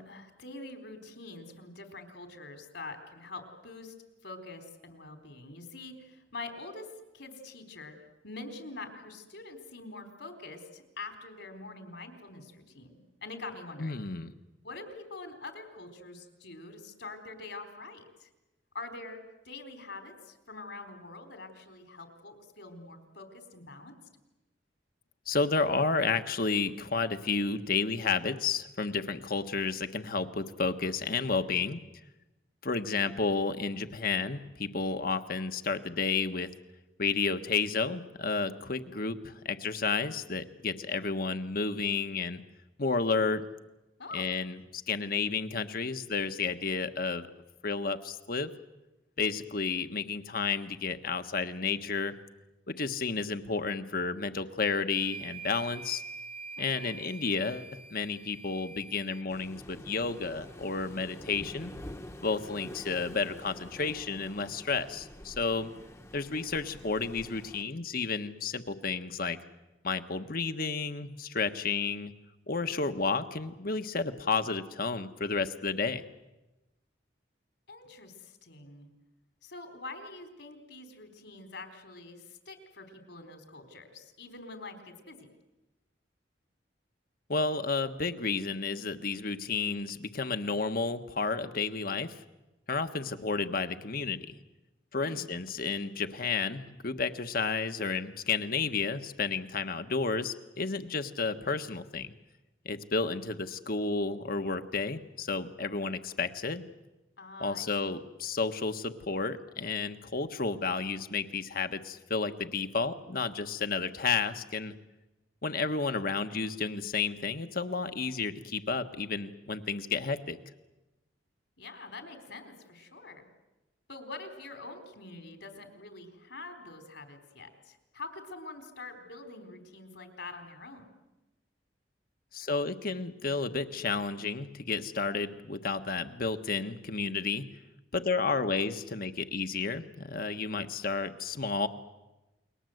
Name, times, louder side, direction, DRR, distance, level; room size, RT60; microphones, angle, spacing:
voice 1, 0.0-3.9 4.2-6.9 7.1-7.9 8.2-14.0 14.6-18.3 18.7-19.2 19.4-23.9 44.0-44.3 56.6-57.0 77.7-78.9 79.4-85.3 95.0-95.2 107.2-108.1 121.6-123.3 123.9-130.8, left 3 dB, 70° left, 6 dB, 4.1 m, -45 dB
voice 2, 13.8-14.3 25.3-31.8 32.6-36.5 37.0-42.4 42.8-43.4 44.1-47.3 47.6-48.5 49.2-52.1 52.7-56.0 56.6-61.7 62.2-65.7 66.1-69.4 69.8-72.1 72.5-76.0 87.3-92.2 92.7-94.4 94.9-102.1 102.6-106.6 107.4-114.7 115.4-120.4 132.3-137.4 137.9-141.7, left 4 dB, 55° left, 9 dB, 1.4 m, -31 dB
sound 1, 55.0-59.3, right 4 dB, 30° right, 1.0 m, -45 dB
Waves surf, 59.3-67.6, left 1 dB, 15° left, 1.1 m, -47 dB
29.5 x 22.5 x 8.0 m, 1.0 s
head